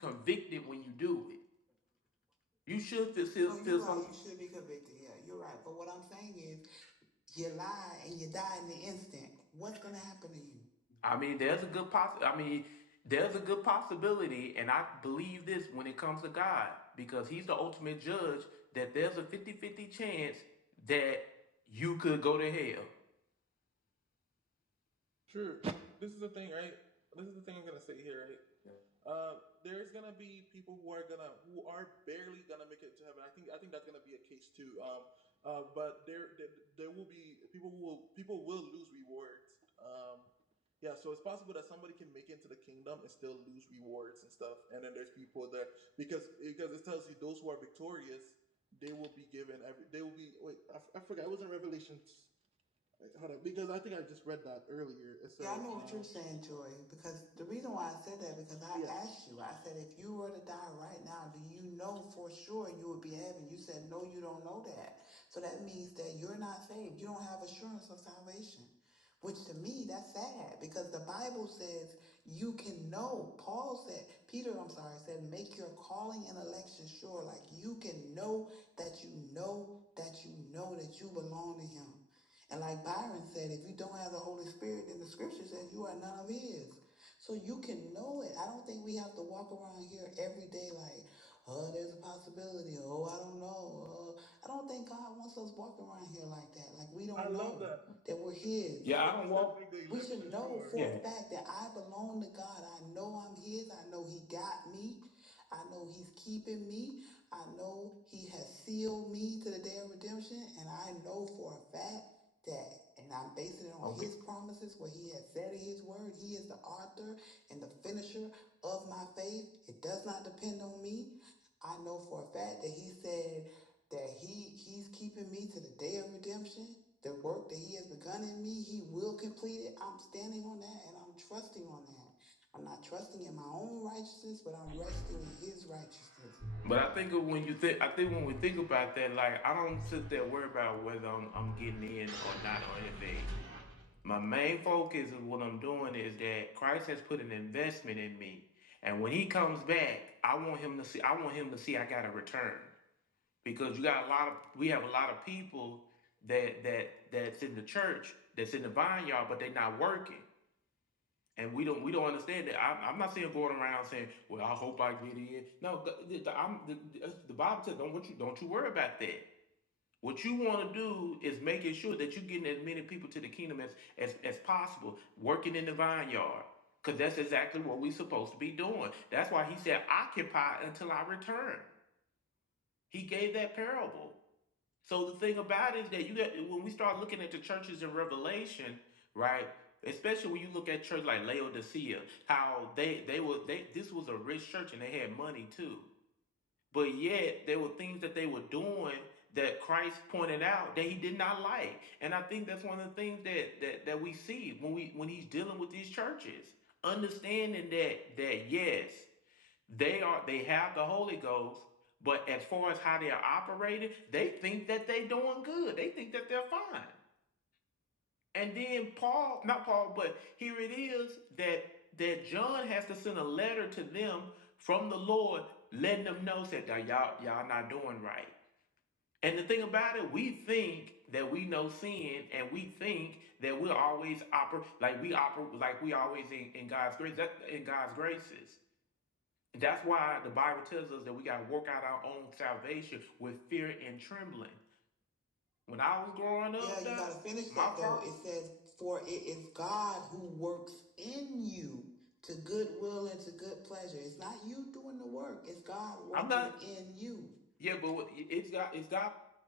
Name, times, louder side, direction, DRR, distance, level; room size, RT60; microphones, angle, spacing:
voice 1, 0.0-1.4 2.7-4.0 11.0-12.8 13.0-18.5 18.7-20.4 20.8-21.2 21.7-22.9 28.7-28.8 98.9-99.5 100.8-101.0 113.8-114.1 136.6-143.3 144.0-152.7 153.5-155.8 156.2-160.2 161.4-169.2 170.0-176.4 176.8-181.6 182.9-184.1 184.9-188.8 189.2-189.5 189.8-195.8 196.7-199.0 199.3-206.4 206.8-209.0 209.7-211.6 212.0-216.9 218.3-221.6 222.0-224.3 224.6-225.5 225.7-228.3 229.2-238.5 239.5-244.6 245.7-247.1 247.5-248.0 256.1-256.5 257.6-259.1, left 5 dB, 45° left, 8 dB, 0.4 m, -36 dB
voice 2, 3.4-6.9 7.3-10.7 55.4-97.6 98.1-98.9 99.9-112.0 112.4-121.3 121.6-126.7 127.0-136.3 246.6-248.5 248.8-251.9 252.2-257.3, left 1 dB, 5° right, 1 dB, 1.1 m, -46 dB
voice 3, 25.3-26.8 27.1-28.4 29.0-39.4 39.8-40.3 40.8-48.3 48.7-52.3 53.0-56.1 58.7-58.9 97.1-97.8 98.9-100.8, right 3 dB, 30° right, 8 dB, 0.3 m, -47 dB
sound 1, 134.7-144.1, equal, 70° right, 1.4 m, -46 dB
13.0 x 4.5 x 3.3 m, 0.82 s
head